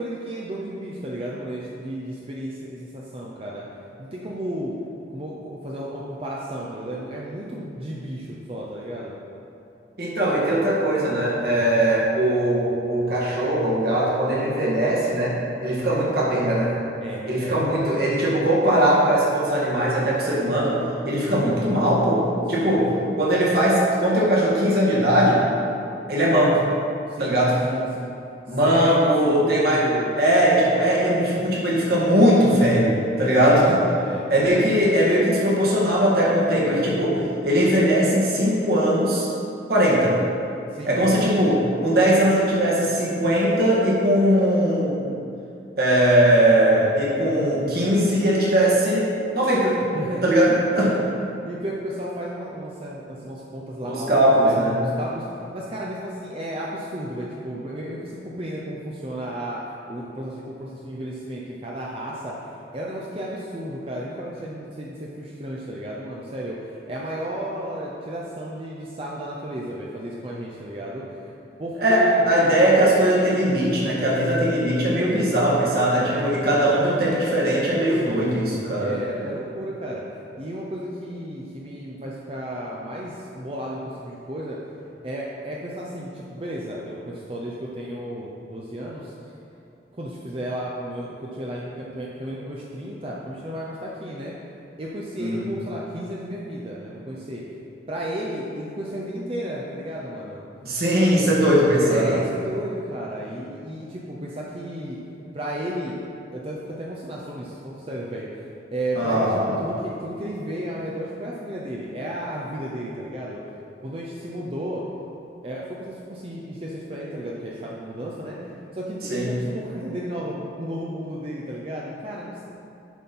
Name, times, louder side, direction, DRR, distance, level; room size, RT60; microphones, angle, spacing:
voice 1, 0.0-3.6 4.0-4.7 5.1-9.2 17.0-17.6 22.6-22.8 27.1-27.4 27.7-28.1 28.5-30.2 33.2-33.5 34.0-34.3 40.7-41.0 49.9-50.9 51.4-55.2 55.5-62.4 62.7-71.3 71.6-72.3 74.3-74.5 74.8-75.2 76.0-76.7 78.0-78.3 78.8-80.1 80.4-84.6 85.0-89.1 89.9-94.3 94.8-97.4 97.9-100.4 101.8-105.0 105.3-106.0 106.3-108.3 108.7-113.4 113.8-114.8 115.4-118.4 118.7-122.4, right 1 dB, 30° right, -4 dB, 0.7 m, -33 dB
voice 2, 10.0-16.7 17.2-20.8 21.0-22.9 23.2-25.4 26.1-26.6 27.2-27.5 28.5-29.9 30.2-33.8 34.3-39.3 39.7-40.2 40.8-45.1 45.8-49.8 50.2-50.9 53.8-54.7 71.8-79.0 95.2-95.4 100.6-102.1 109.0-109.6 119.1-119.2, right 1 dB, 60° right, -5 dB, 2.0 m, -20 dB
10.5 x 4.3 x 5.4 m, 2.6 s
head